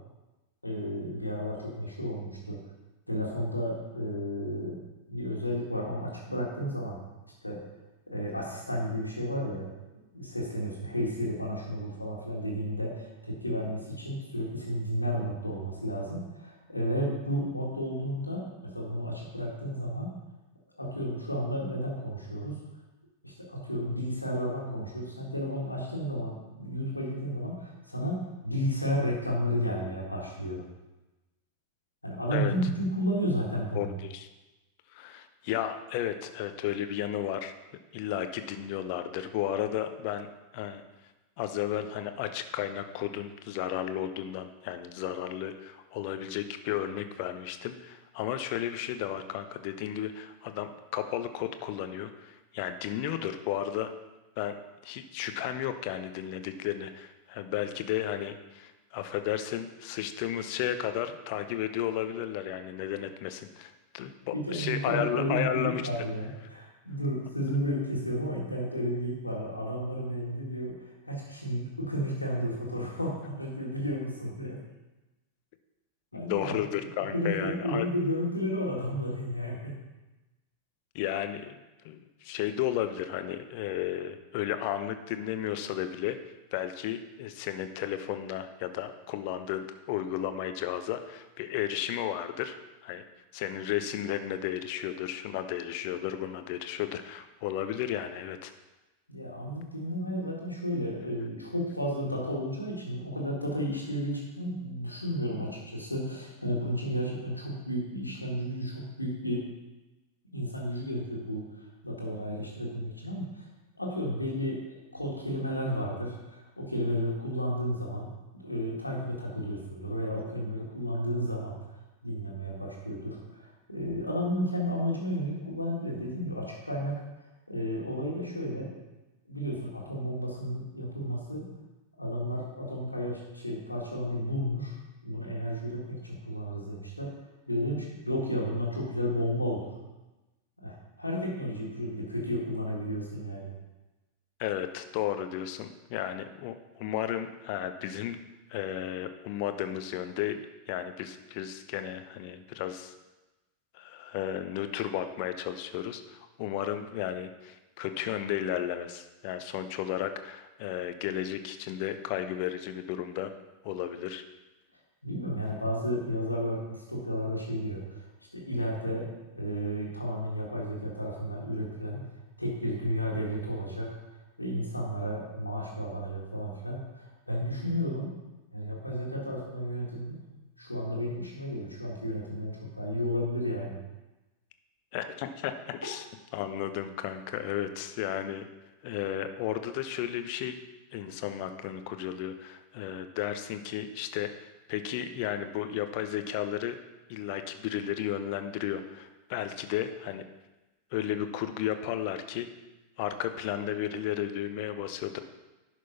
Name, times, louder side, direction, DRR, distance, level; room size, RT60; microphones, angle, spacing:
voice 1, 0.6-2.6 3.1-4.8 5.1-7.0 7.4-7.6 8.1-9.7 10.0-20.2 20.8-22.6 23.2-30.6 32.0-33.9 64.3-74.6 76.1-76.6 77.1-79.8 99.1-109.5 110.3-111.4 111.8-113.5 113.8-114.6 114.9-121.5 122.0-126.9 127.5-128.7 129.3-131.5 132.0-134.7 135.0-137.1 137.5-139.7 140.6-143.5 165.0-168.0 168.3-169.1 169.3-172.1 172.4-174.0 174.4-178.1 178.5-180.2 180.6-183.8, equal, 85° left, -2 dB, 1.9 m, -32 dB
voice 2, 33.7-34.3 34.9-37.5 37.9-40.3 40.5-40.8 41.4-53.9 54.4-54.5 54.8-65.8 76.1-77.9 80.9-81.6 81.8-86.2 86.5-92.6 92.8-93.0 93.3-98.5 144.4-148.2 148.5-150.4 150.7-152.9 153.7-163.3 163.6-164.2 184.9-186.0 186.3-188.5 188.8-190.6 190.9-196.8 197.1-200.2 200.9-202.5 203.0-205.2, left 11 dB, 45° left, 10 dB, 0.7 m, -33 dB
11.0 x 6.3 x 4.1 m, 1.1 s
figure-of-eight pair, 90°, 0 cm